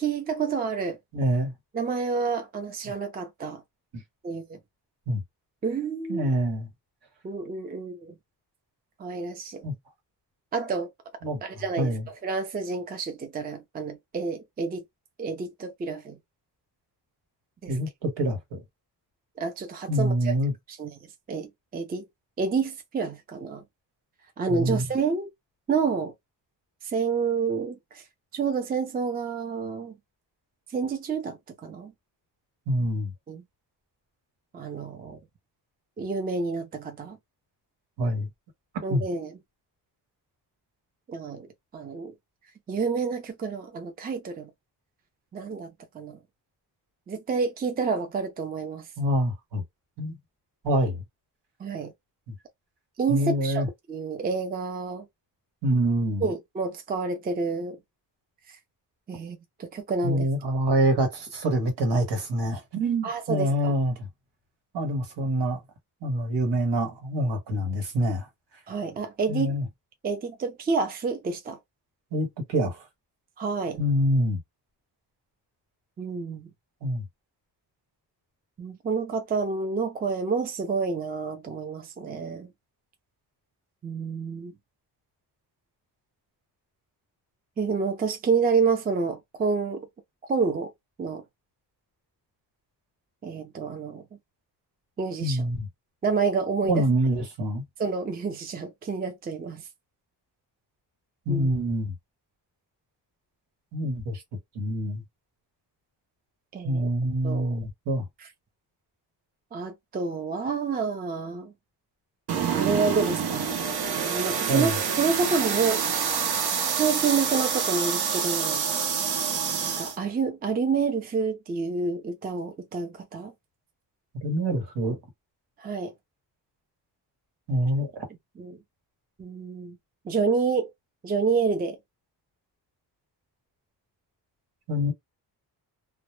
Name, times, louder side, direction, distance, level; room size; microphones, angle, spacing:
voice 1, 0.0-1.0 1.7-3.6 4.2-4.6 5.6-6.4 7.2-8.1 9.0-9.6 10.5-10.9 11.4-14.8 15.2-16.2 17.6-17.8 19.4-20.4 20.7-20.9 21.3-22.1 22.4-23.6 24.4-25.3 25.7-26.1 26.8-28.0 28.3-29.9 30.7-31.9 33.3-33.4 34.5-35.2 36.0-37.2 38.8-39.3 41.1-41.5 41.7-42.1 42.7-44.5 45.3-46.2 47.1-48.9 51.6-51.9 53.0-55.1 56.2-57.8 58.5-58.6 59.1-60.3 63.0-63.8 68.7-69.6 70.0-71.6 73.4-73.8 76.0-76.5 78.6-82.5 83.8-84.5 87.6-89.9 90.3-90.7 91.0-91.2 93.2-94.0 95.0-95.5 96.0-96.8 97.8-99.6 101.3-101.5 106.5-106.9 107.2-107.6 108.2-108.3 109.5-111.5 112.5-113.5 113.9-115.8 116.4-118.6 119.8-123.3 125.6-125.9 128.4-128.6 129.2-129.8 130.0-130.7 131.0-131.8, right 5 dB, 25° right, 0.4 m, -29 dB
voice 2, 1.1-1.5 5.1-5.2 6.1-6.7 9.6-9.7 11.2-11.4 11.8-12.0 17.7-18.6 19.9-20.5 24.5-24.8 32.7-33.1 38.0-38.3 38.9-39.0 49.0-49.6 50.0-50.1 50.6-51.0 52.3-52.4 53.1-53.7 55.6-56.3 60.0-64.1 64.7-65.6 66.0-68.3 69.3-69.6 72.1-72.8 73.8-74.4 76.8-77.0 95.2-95.7 96.7-97.6 101.3-101.9 103.7-104.2 104.5-105.0 106.6-108.0 114.5-114.7 124.2-125.0 127.5-128.1 134.7-134.9, equal, 80° right, 1.1 m, -26 dB
sound 1, 112.3-120.0, right 7 dB, 65° right, 0.7 m, -27 dB
2.2 x 2.0 x 3.0 m
wide cardioid pair, 165°, 42 cm